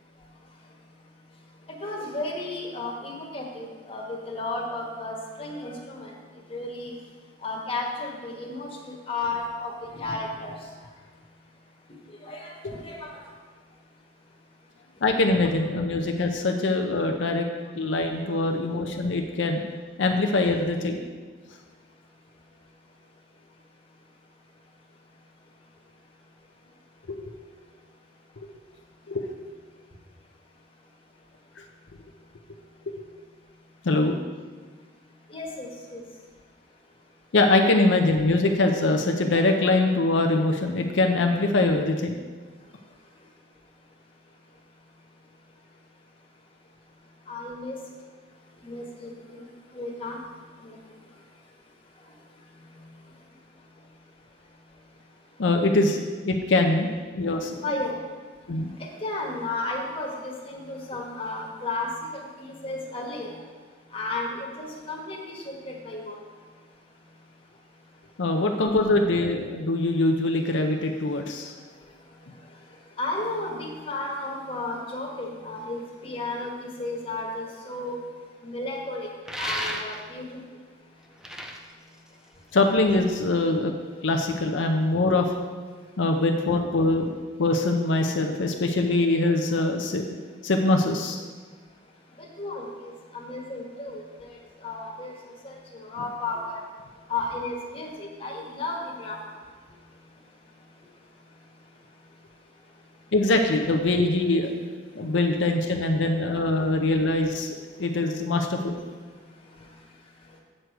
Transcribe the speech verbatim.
It was very uh, evocative uh, with a lot of uh, string instrument. It really uh, captured the emotional art of the characters. I can imagine uh, music has such a uh, direct line to our emotion, it can amplify everything. Hello? Yes, yes, yes. Yeah, I can imagine music has uh, such a direct line to our emotion, it can amplify everything. I missed missed it. You can't. Uh, it is, it can, yours. Oh yeah. It can. Uh, I was listening to some uh, classical pieces earlier, and it just completely shifted my mood. Uh, what composer do, do you usually gravitate towards? I'm a big fan of uh, Chopin. Uh, his piano pieces are just so melancholic and uh, beautiful. Chaplin is uh, classical. I'm more of a Beethoven per- person myself, especially his uh, sy- hypnosis. Beethoven is amazing too. There's, uh, there's such a raw power uh, in his music. I love the drama. Exactly, the way he built tension and then uh, realize it is masterful.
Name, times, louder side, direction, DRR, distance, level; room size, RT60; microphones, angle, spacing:
voice 1, 1.8-6.1 6.5-6.9 7.4-10.5 12.2-13.2 18.2-18.4 35.3-36.0 47.3-47.8 48.6-49.1 49.7-50.2 50.6-50.8 57.6-58.0 58.8-63.4 63.9-66.2 68.6-68.7 73.0-78.0 78.4-79.1 79.4-80.2 92.4-92.7 93.1-94.0 94.6-95.1 95.4-96.6 97.1-99.2, left 2 dB, 30° left, -1 dB, 1.3 m, -33 dB
voice 2, 15.0-17.5 17.8-19.6 20.0-21.1 27.1-27.2 29.1-29.2 33.8-34.2 37.3-42.2 55.4-56.9 57.1-57.5 58.5-58.7 68.2-71.5 82.5-83.7 84.0-85.3 86.0-87.1 87.4-90.1 90.4-91.2 103.1-104.5 104.9-108.8, left 2 dB, 80° left, 3 dB, 0.6 m, -23 dB
sound 1, 79.3-80.3 81.0-82.7, equal, 5° right, 0.5 m, -34 dB
7.7 x 6.4 x 4.6 m, 1.5 s
head